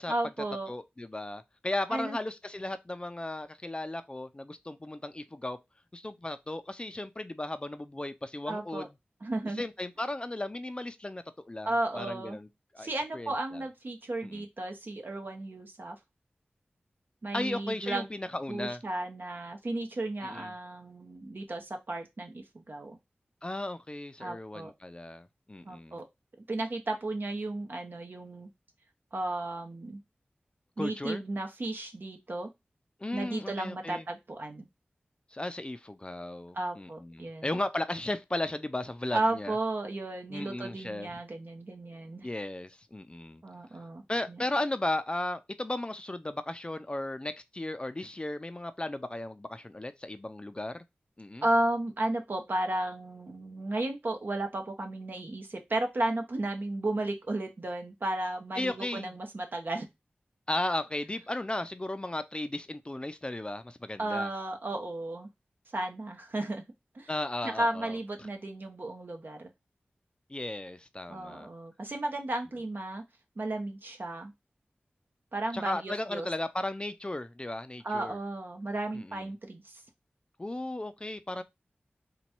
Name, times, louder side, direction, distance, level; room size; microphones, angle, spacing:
voice 1, 0.1-0.7 1.9-2.2 8.5-8.9 9.2-9.6 11.6-12.4 12.8-16.0 17.2-18.1 18.5-23.0 24.2-24.7 25.6-26.0 26.5-28.5 29.1-30.0 30.8-32.5 33.1-34.7 36.5-37.6 39.1-42.3 43.4-44.4 51.4-59.9 64.0-65.3 65.7-66.6 66.9-67.1 67.4-69.5 71.1-73.0 73.4-74.3 75.3-76.3 77.8-79.8, right 2 dB, 60° right, 1.0 m, -34 dB
voice 2, 0.7-5.6 5.9-8.9 9.6-12.5 12.7-12.9 13.1-13.6 14.2-14.4 17.3-18.8 20.2-20.5 23.4-26.0 30.8-31.2 33.0-34.0 35.3-39.6 40.3-41.1 42.2-43.4 44.1-50.8 51.2-51.4 58.6-59.1 60.5-64.3 67.1-67.9 70.3-71.5 75.5-78.2 79.0-79.2 80.4-81.4, left 1 dB, 25° left, 0.4 m, -35 dB
4.1 x 2.3 x 4.3 m
wide cardioid pair, 50°, 4 cm